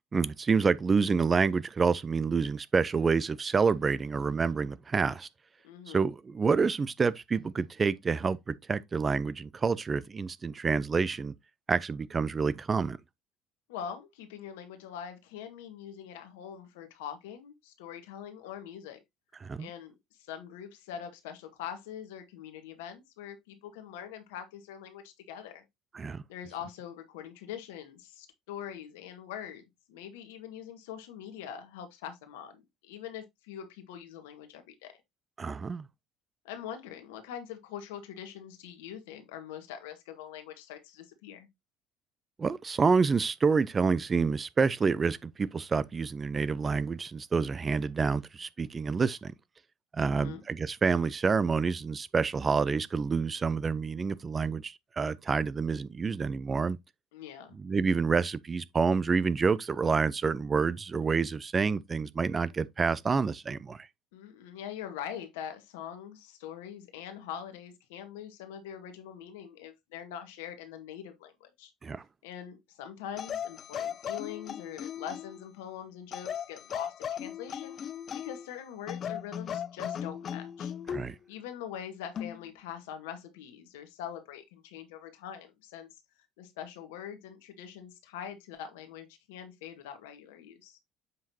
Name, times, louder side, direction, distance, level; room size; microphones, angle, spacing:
voice 1, 0.1-5.3 5.9-11.3 11.7-13.0 19.4-19.7 25.9-26.2 35.4-35.9 42.4-49.3 49.9-56.8 57.5-63.9 71.8-72.0 80.9-81.1, right 5 dB, 30° right, 0.6 m, -28 dB
voice 2, 5.6-6.1 13.7-19.0 19.6-19.9 20.2-25.6 26.3-35.0 36.4-41.5 50.1-50.4 57.1-57.6 64.1-71.7 72.2-77.8 78.2-80.7 81.3-85.9 86.4-90.8, left 9 dB, 75° left, 1.7 m, -43 dB
sound 1, 73.2-75.4 76.1-78.5 78.9-81.1 82.1-82.4, left 8 dB, 45° left, 0.4 m, -37 dB
7.5 x 5.7 x 2.8 m
hypercardioid pair, 65°, 0 cm